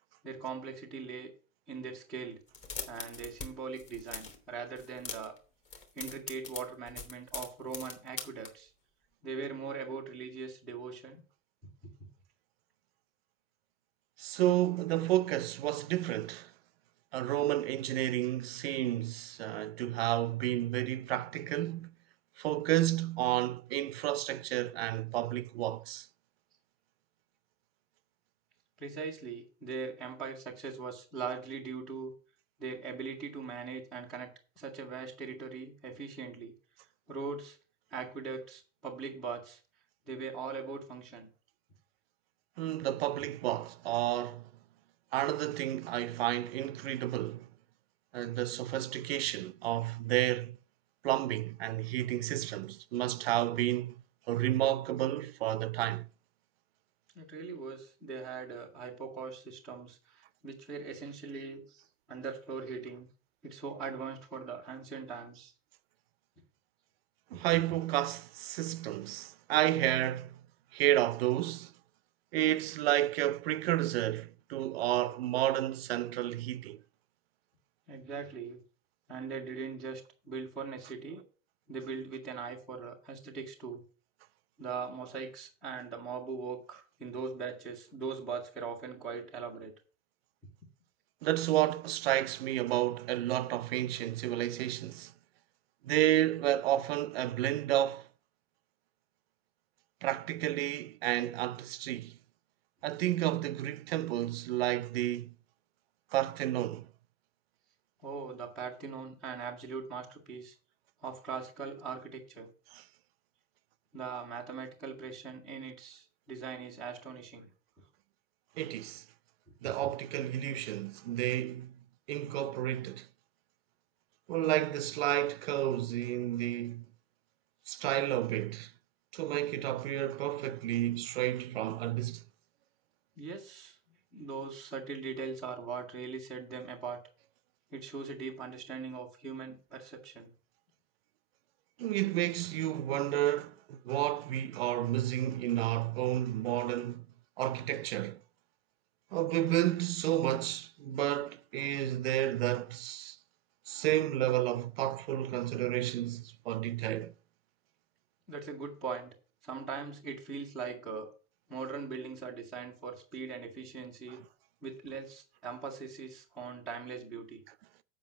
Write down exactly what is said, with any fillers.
Their complexity lay in their scale and their symbolic design rather than the intricate water management of Roman aqueducts. They were more about religious devotion. So the focus was different. Uh, Roman engineering seems uh, to have been very practical, focused on infrastructure and public works. Precisely, their empire success was largely due to their ability to manage and connect such a vast territory efficiently. Roads, aqueducts, public baths, they were all about function. Mm, the public baths are another thing I find incredible, uh, the sophistication of their plumbing and heating systems must have been remarkable for the time. It really was. They had uh, hypocaust systems, which were essentially underfloor heating. It's so advanced for the ancient times. Hypocast systems. I had heard of those. It's like a precursor to our modern central heating. Exactly. And they didn't just build for necessity, they built with an eye for uh, aesthetics too. The mosaics and the marble work in those batches, those baths were often quite elaborate. That's what strikes me about a lot of ancient civilizations. They were often a blend of practically and artistry. I think of the Greek temples like the Parthenon. Oh, the Parthenon, an absolute masterpiece of classical architecture. The mathematical precision in its design is astonishing. It is the optical illusions they incorporated, well, like the slight curves in the style of it, to make it appear perfectly straight from a distance. Yes, those subtle details are what really set them apart. It shows a deep understanding of human perception. It makes you wonder what we are missing in our own modern architecture. Uh, we built so much, but is there that s- same level of thoughtful considerations for detail? That's a good point. Sometimes it feels like uh, modern buildings are designed for speed and efficiency with less emphasis on timeless beauty.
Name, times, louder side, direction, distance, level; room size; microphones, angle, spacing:
voice 1, 0.2-1.3 1.7-2.4 2.9-5.4 5.9-8.7 9.2-11.2 11.6-12.1 28.8-32.1 32.6-36.5 37.1-37.6 37.9-39.6 40.1-41.3 57.1-63.1 63.4-65.5 67.3-67.4 77.9-78.6 79.1-81.3 81.7-83.8 84.6-89.7 108.0-110.5 111.0-112.5 113.9-117.5 117.8-117.9 119.5-119.6 133.2-133.8 134.1-137.0 137.7-140.3 158.3-159.1 159.4-161.1 161.5-164.2 164.6-167.4, right 5 dB, ahead, 0.3 m, -41 dB
sound 1, 2.5-3.5 3.7-4.4 4.8-5.4 5.7-8.5, left 4 dB, 20° left, 0.9 m, -41 dB
voice 2, 14.2-16.5 17.1-21.9 22.4-26.1 42.6-44.5 45.1-47.5 48.1-50.6 51.0-53.9 54.3-56.1 67.3-70.4 70.7-71.7 72.3-76.8 91.2-95.1 95.8-98.1 100.0-102.1 102.8-105.3 106.1-106.9 112.7-112.8 118.6-119.0 119.6-121.7 122.1-123.1 124.3-126.9 127.7-128.7 129.1-132.2 141.8-147.1 147.4-148.2 149.1-153.2 153.7-157.1, right 14 dB, 50° right, 0.5 m, -31 dB
7.5 x 5.1 x 6.8 m
supercardioid pair, 175°, 39 cm